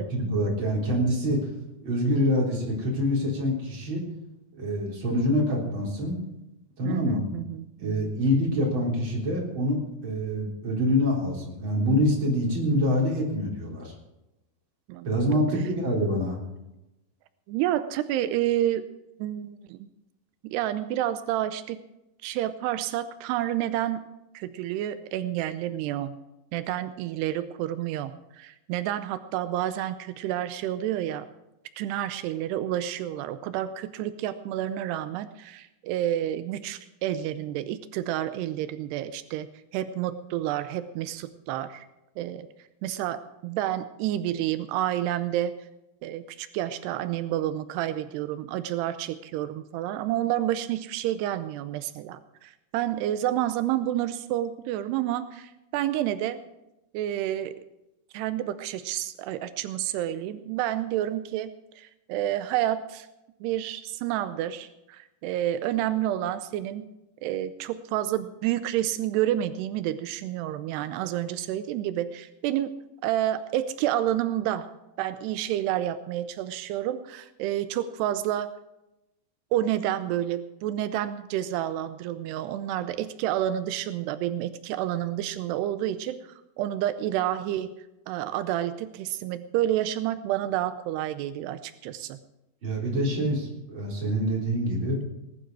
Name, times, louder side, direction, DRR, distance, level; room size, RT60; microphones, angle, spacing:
voice 1, 0.0-1.4 1.8-4.0 4.5-6.2 6.8-7.2 7.8-13.9 15.0-16.4 92.6-95.0, equal, 30° right, -2 dB, 4.2 m, -26 dB
voice 2, 6.8-8.1 14.9-15.1 17.5-18.9 19.2-19.8 20.4-21.8 22.2-24.1 24.3-26.1 26.5-31.3 31.8-39.5 39.7-41.8 42.2-42.5 42.8-45.5 46.0-56.4 56.9-57.6 58.1-63.1 63.4-66.9 67.2-72.7 73.0-74.7 75.0-78.5 79.5-87.7 88.1-92.2, right 12 dB, 90° right, 11 dB, 2.8 m, -29 dB
19.0 x 12.0 x 4.7 m, 0.93 s
omnidirectional pair, 4.7 m